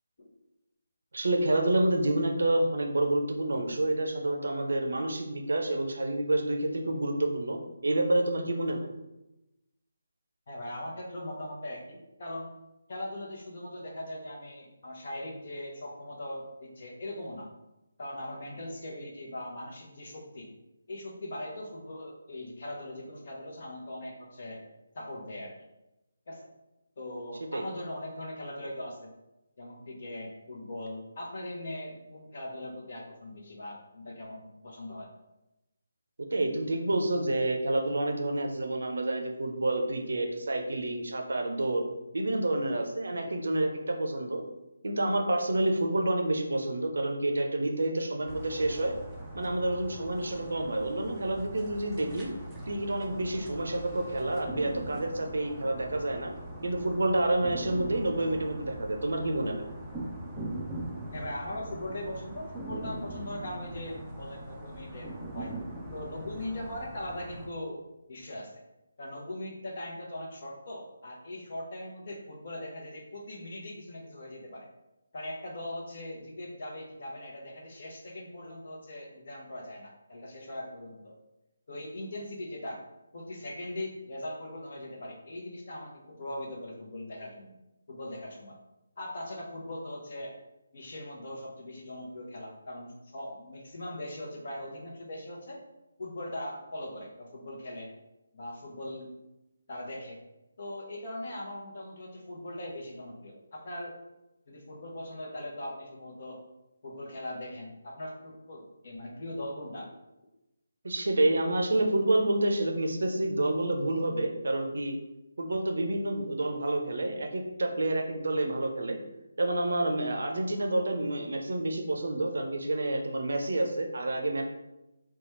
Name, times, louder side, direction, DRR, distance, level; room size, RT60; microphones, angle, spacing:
voice 1, 1.1-8.9 27.5-27.6 36.3-41.8 42.1-44.4 44.8-48.9 49.3-52.3 52.7-56.3 56.6-59.6 110.8-114.9 115.4-119.0 119.4-124.4, right 1 dB, 60° right, 3 dB, 0.6 m, -28 dB
voice 2, 10.5-12.5 12.9-17.5 18.0-20.5 20.9-24.7 24.9-25.5 26.3-26.5 27.0-29.1 29.6-35.1 61.1-65.5 65.9-67.8 68.1-68.5 69.0-74.7 75.1-81.2 81.7-82.8 83.1-87.5 87.9-88.6 89.0-90.4 90.7-95.6 96.0-97.9 98.3-99.1 99.7-100.2 100.6-104.0 104.5-106.4 106.8-109.9, left 1 dB, 45° left, -1 dB, 0.9 m, -40 dB
sound 1, 48.3-67.5, right 1 dB, 5° right, 0.5 m, -41 dB
4.1 x 2.3 x 3.1 m, 0.95 s
figure-of-eight pair, 150°, 0 cm